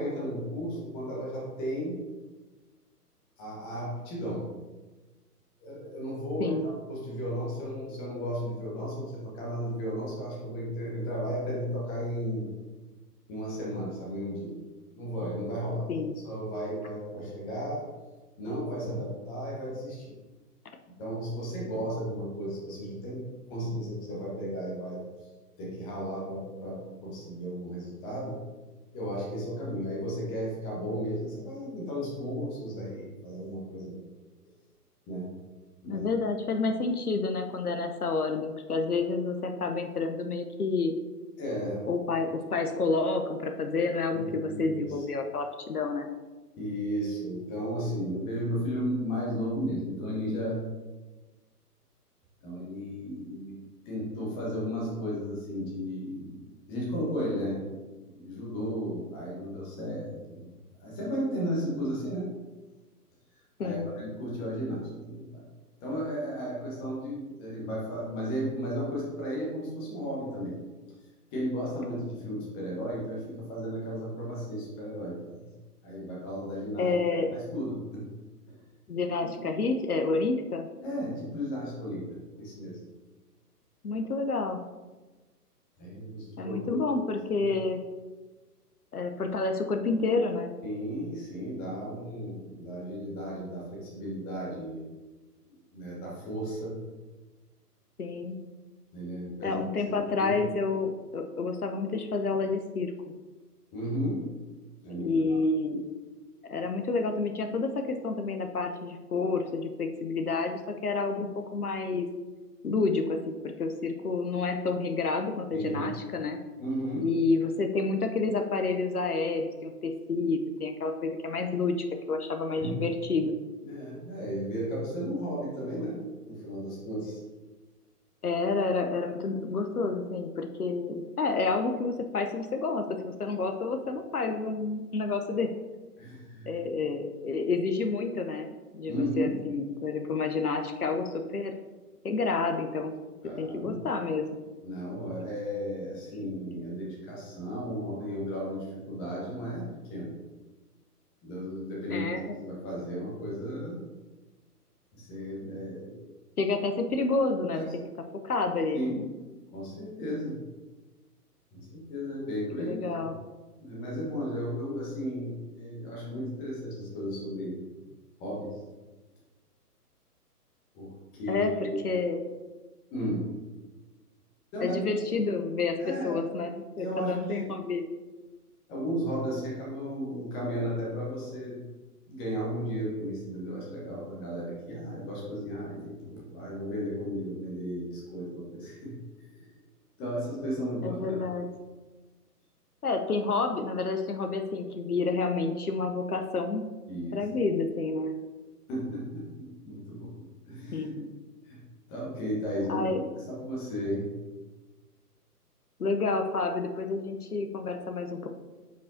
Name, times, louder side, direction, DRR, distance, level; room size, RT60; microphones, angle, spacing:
voice 1, 0.0-2.0 3.4-4.5 5.6-6.6 6.9-12.5 13.3-14.6 14.9-15.9 16.2-17.8 18.4-20.1 21.0-25.0 25.6-28.4 28.9-34.0 35.1-35.3 35.8-36.0 41.4-41.8 44.2-45.0 46.6-50.6 52.4-53.6 53.8-56.4 56.7-57.6 58.1-60.5 60.8-62.3 63.6-65.4 65.8-70.6 71.3-75.5 75.8-76.9 77.3-78.1 78.5-78.6 80.8-82.8 85.8-86.8 87.4-87.5 90.6-94.9 95.5-96.8 98.9-99.6 100.0-100.3 103.7-104.3 104.8-105.4 115.5-115.9 116.6-117.1 122.6-122.8 123.6-127.2 136.0-136.5 138.9-139.4 143.2-143.8 144.6-150.1 151.2-153.8 154.9-156.0 157.5-157.6 158.7-159.0 159.5-160.4 161.5-162.8 163.6-167.5 168.2-168.6 170.7-171.8 172.9-173.3 174.5-174.8 175.8-176.3 176.8-177.4 178.7-181.6 182.1-189.5 190.0-191.2 196.9-197.3 198.7-200.1 200.4-200.9 201.4-201.6 201.9-204.1, equal, 10° left, -4 dB, 1.1 m, -34 dB
voice 2, 35.9-41.0 41.8-46.1 63.6-63.9 76.8-77.4 78.9-80.7 83.8-84.6 86.4-87.8 88.9-90.5 98.0-98.4 99.4-102.9 105.0-105.8 106.4-112.1 112.6-116.4 117.0-121.8 122.1-123.3 128.2-135.5 136.5-138.5 138.7-141.5 142.0-142.9 143.4-144.3 151.9-152.2 156.4-157.6 158.2-158.8 162.6-163.1 171.3-172.2 174.6-175.8 176.0-177.8 190.8-191.5 192.8-196.7 197.1-198.2 200.7-201.1 202.7-203.0 205.8-208.3, left 3 dB, 70° left, 5 dB, 0.8 m, -29 dB
8.7 x 5.2 x 2.6 m, 1.2 s
figure-of-eight pair, 135°, 48 cm